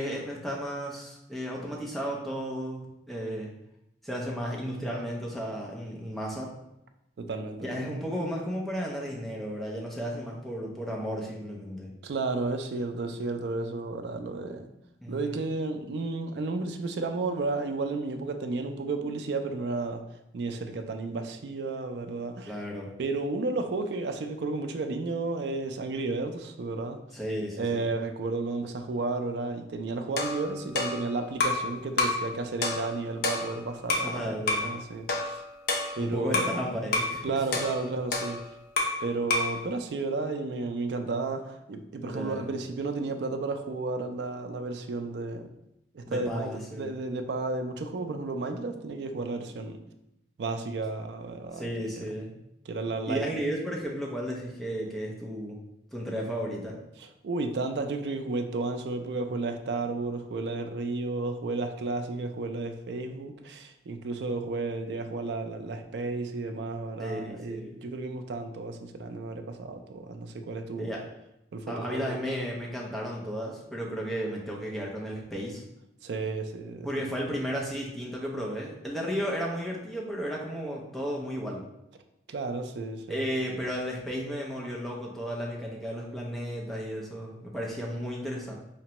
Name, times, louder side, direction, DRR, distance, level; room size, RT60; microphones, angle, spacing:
voice 1, 0.0-3.5 4.0-6.5 7.6-11.9 15.0-15.4 22.5-22.9 27.1-27.8 34.0-34.7 36.0-37.4 42.0-42.4 46.1-46.9 51.5-52.3 53.1-55.6 55.9-56.8 67.0-67.7 70.8-71.0 71.7-75.6 76.8-81.6 83.1-88.5, equal, ahead, -3 dB, 0.5 m, -34 dB
voice 2, 7.2-7.7 12.0-14.7 15.1-20.0 20.3-22.6 23.0-27.0 27.6-35.4 35.9-36.4 37.2-38.4 39.0-45.5 45.9-49.8 50.4-52.1 52.7-53.3 57.0-70.9 71.5-72.1 76.0-77.1 82.3-83.3, right 3 dB, 70° right, 7 dB, 0.4 m, -32 dB
sound 1, 30.2-31.7 32.0-32.3 32.6-34.1 34.5-34.7 35.1-36.6 36.9-37.2 37.5-39.0 39.3-39.6, left 2 dB, 55° left, 0.5 m, -29 dB
4.9 x 2.2 x 2.9 m, 0.86 s
head